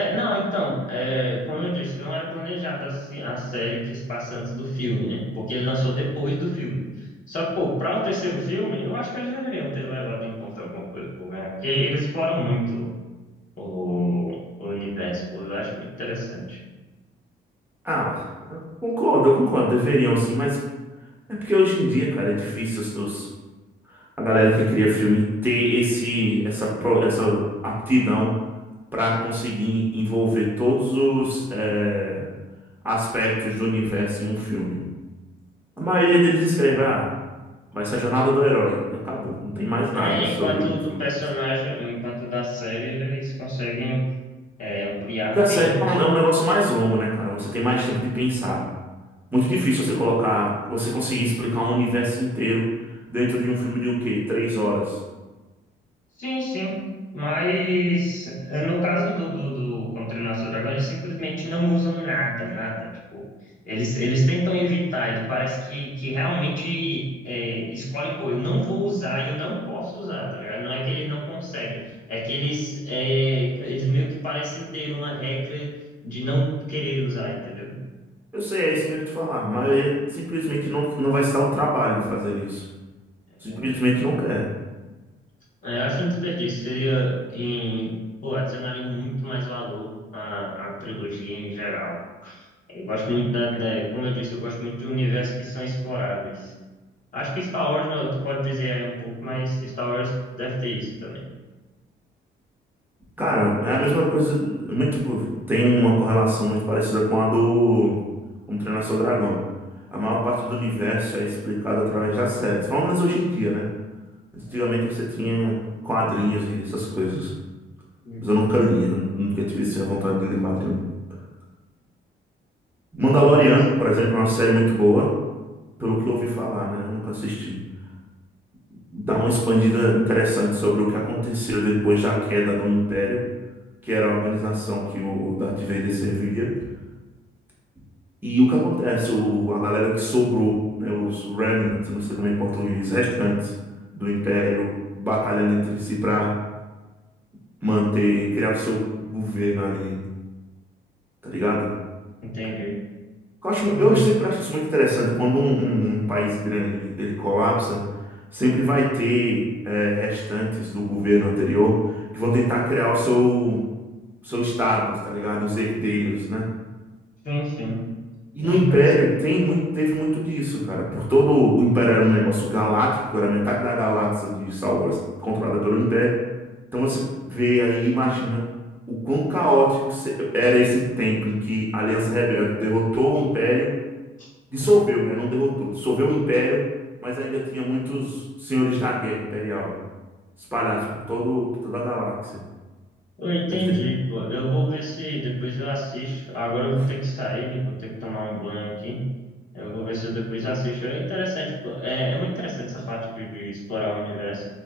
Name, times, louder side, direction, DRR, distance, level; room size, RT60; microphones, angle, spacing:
voice 1, 0.0-12.9 13.6-16.6 39.9-44.0 44.6-46.0 56.2-56.8 57.1-63.2 63.6-75.7 76.0-77.7 83.3-83.7 85.6-88.0 88.2-96.5 97.1-101.3 114.5-114.6 118.0-118.3 123.2-123.6 152.2-152.8 153.7-154.0 167.2-167.9 168.4-169.1 184.2-184.3 193.2-199.0 199.5-204.5, equal, 40° left, -5 dB, 1.0 m, -27 dB
voice 2, 17.8-20.6 21.3-23.3 23.9-28.3 28.9-32.3 32.8-34.8 35.8-37.1 37.7-41.0 45.4-48.6 49.3-55.0 78.3-82.6 83.4-84.4 103.2-108.0 108.5-109.4 109.9-113.6 114.3-115.6 115.8-117.3 118.2-120.8 122.9-125.1 125.8-127.6 128.9-133.2 133.8-136.5 138.2-140.5 140.8-143.5 143.9-144.7 145.0-146.3 147.6-150.0 151.2-151.7 153.4-157.8 158.3-163.6 164.2-166.4 168.3-176.2 176.7-178.4 178.9-183.7 184.5-186.6 187.0-189.8 190.5-192.4, equal, 10° right, -6 dB, 0.7 m, -22 dB
3.2 x 2.6 x 2.3 m, 1.2 s
cardioid pair, 90°, 20 cm